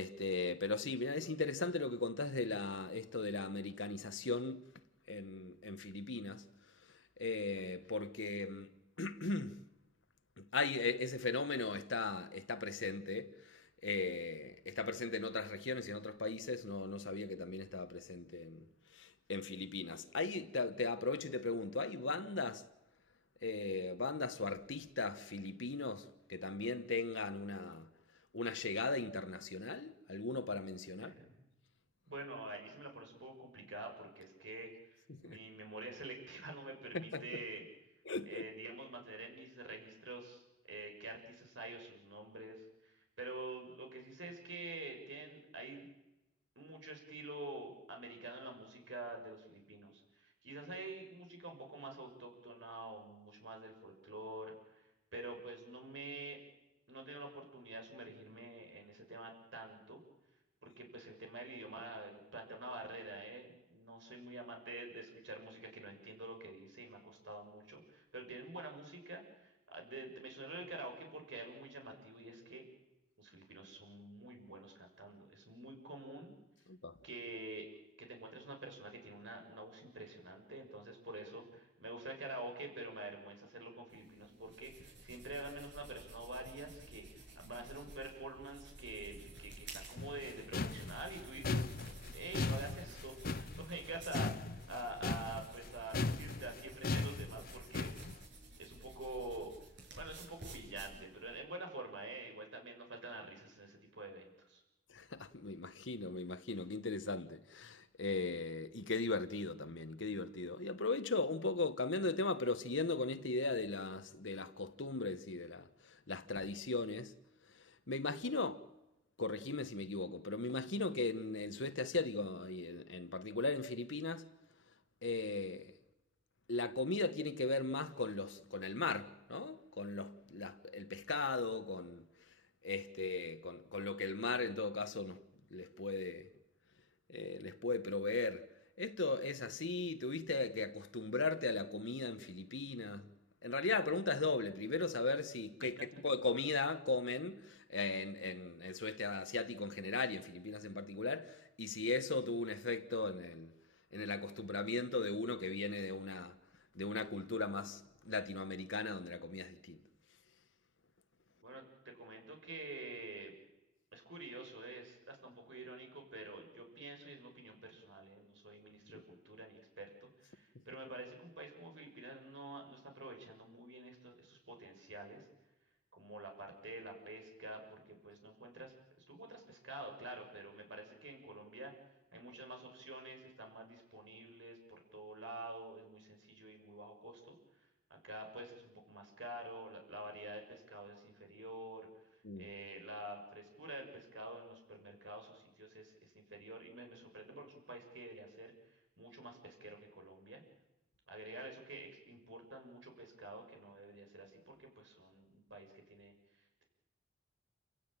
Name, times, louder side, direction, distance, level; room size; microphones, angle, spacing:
voice 1, 0.0-4.7 5.1-6.4 7.2-9.6 10.4-18.7 18.9-22.6 23.4-27.9 28.3-31.1 35.1-35.4 36.9-37.2 38.0-38.4 76.7-77.0 104.9-117.1 117.5-118.6 119.2-124.3 125.0-125.7 126.5-132.1 132.6-135.2 135.5-136.3 137.1-138.5 138.8-143.1 143.4-153.5 153.9-156.4 156.7-159.8 168.9-169.0 192.2-192.5, left 3 dB, 85° left, 1.3 m, -38 dB
voice 2, 31.0-31.4 32.1-37.6 38.3-40.4 40.7-45.9 46.5-54.9 55.1-56.4 56.9-60.0 60.6-72.6 73.2-76.3 77.0-77.7 78.0-91.7 92.1-97.9 98.6-99.5 100.0-104.6 161.4-163.4 163.9-175.3 175.9-181.7 182.1-187.3 187.9-198.5 199.0-200.4 201.1-206.1, right 2 dB, 85° right, 6.8 m, -48 dB
sound 1, 83.9-101.4, right 2 dB, 70° right, 7.4 m, -54 dB
sound 2, 90.0-95.7 95.9-98.1, left 3 dB, 50° left, 0.8 m, -38 dB
29.5 x 16.5 x 9.0 m
head